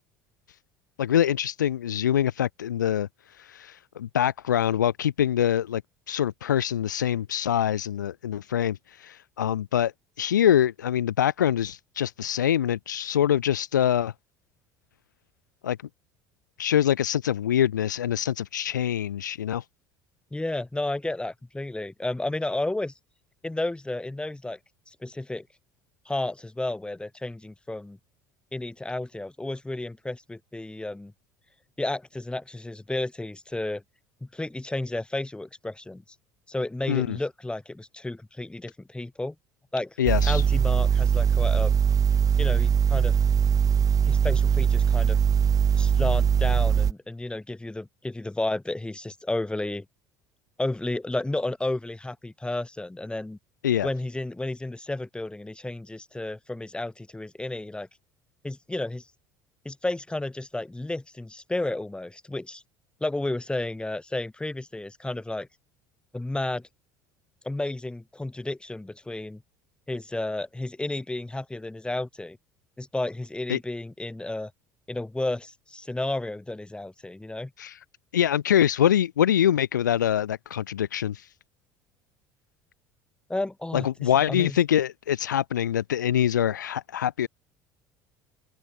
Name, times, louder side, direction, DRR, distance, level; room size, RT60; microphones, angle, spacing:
voice 1, 1.0-5.8 6.1-9.9 10.2-14.1 15.6-15.8 16.6-19.6 36.9-37.2 40.0-40.4 53.6-53.9 73.5-73.6 77.6-77.8 78.1-81.3 83.7-87.3, left 10 dB, 90° left, 2.1 m, -24 dB
voice 2, 20.3-22.9 23.4-24.6 24.9-25.5 26.0-28.0 28.5-31.1 31.8-33.8 34.3-36.0 36.5-39.3 39.7-39.9 40.2-41.7 42.4-43.1 44.1-45.2 45.8-49.8 50.6-53.4 53.8-57.9 58.4-59.0 59.6-62.6 63.0-65.5 66.1-66.7 67.4-69.4 69.9-72.4 72.8-74.5 74.9-77.5 83.3-84.6, left 2 dB, 10° left, 3.1 m, -32 dB
sound 1, 40.1-46.9, right 7 dB, 35° right, 1.8 m, -21 dB
open air
hypercardioid pair, 70°, 10 cm